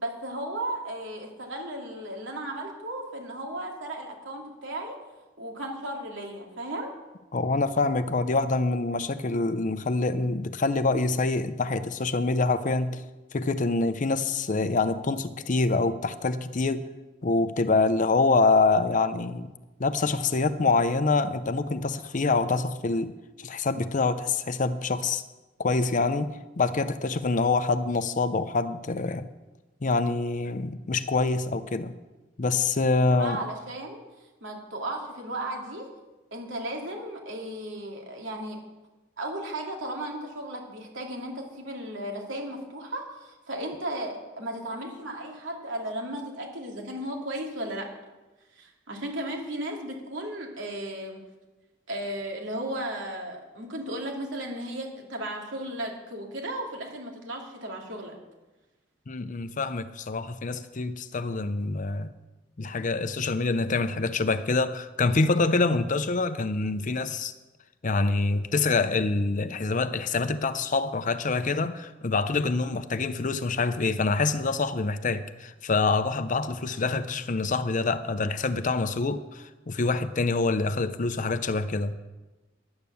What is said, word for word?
بس هو آه، استغل ال- اللي انا عملته في ان هو سرق الاكونت بتاعي، وكان شر ليا، فاهم؟ هو انا فاهمك. هو دي واحده من المشاكل اللي مخلي بتخلي رايي سيء ناحيه السوشيال ميديا حرفيا. فكره ان في ناس يعني بتنصب كتير او بتحتال كتير، وبتبقى اللي هو يعني لابسه شخصيات معينه انت ممكن تثق فيها او تثق في ال- في الحساب بتاعه وتحس حساب شخص كويس يعني. بعد كده تكتشف ان هو حد نصاب او حد آه، يعني مش كويس او كده. بس بقى آه، علشان ما تقعش في الوقعة دي، انت لازم إيه يعني، اول حاجة طالما انت شغلك بيحتاج ان انت تسيب الرسائل مفتوحة، فانت ما تتعاملش مع اي حد الا لما تتأكد اذا كان هو كويس ولا لا. عشان كمان في ناس بتكون إيه إيه اللي هو ممكن تقولك مثلا ان هي تبع شغلك وكده، وفي الاخر ما تطلعش تبع شغلك. م- م، فاهمك. بصراحة في ناس كتير بتستخدم آه، الحاجات السوشيال ميديا إنها تعمل حاجات شبه كده. كان في فترة كده منتشرة، كان في ناس يعني بتسرق ال- الحسابات الحسابات بتاعت أصحابك أو حاجات شبه كده، ويبعتوا لك إنهم محتاجين فلوس ومش عارف إيه. فأنا حاسس إن ده صاحبي محتاج، فأروح أبعت له فلوس، في الآخر أكتشف إن صاحبي ده لأ، ده الحساب بتاعه مسروق، وفي واحد تاني هو اللي أخد الفلوس وحاجات شبه كده.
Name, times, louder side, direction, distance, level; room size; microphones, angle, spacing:
voice 1, 0.0-5.0 5.4-6.9 32.9-34.0 34.4-35.9 36.3-38.6 39.2-47.9 48.6-51.2 51.9-58.2, right 1 dB, 85° right, 2.7 m, -35 dB
voice 2, 7.3-13.1 13.3-16.9 17.2-19.5 19.8-25.2 25.6-29.3 29.8-31.9 32.4-33.4 59.1-62.1 62.6-67.3 67.8-82.0, left 3 dB, 40° left, 0.6 m, -26 dB
10.5 x 8.9 x 6.9 m
head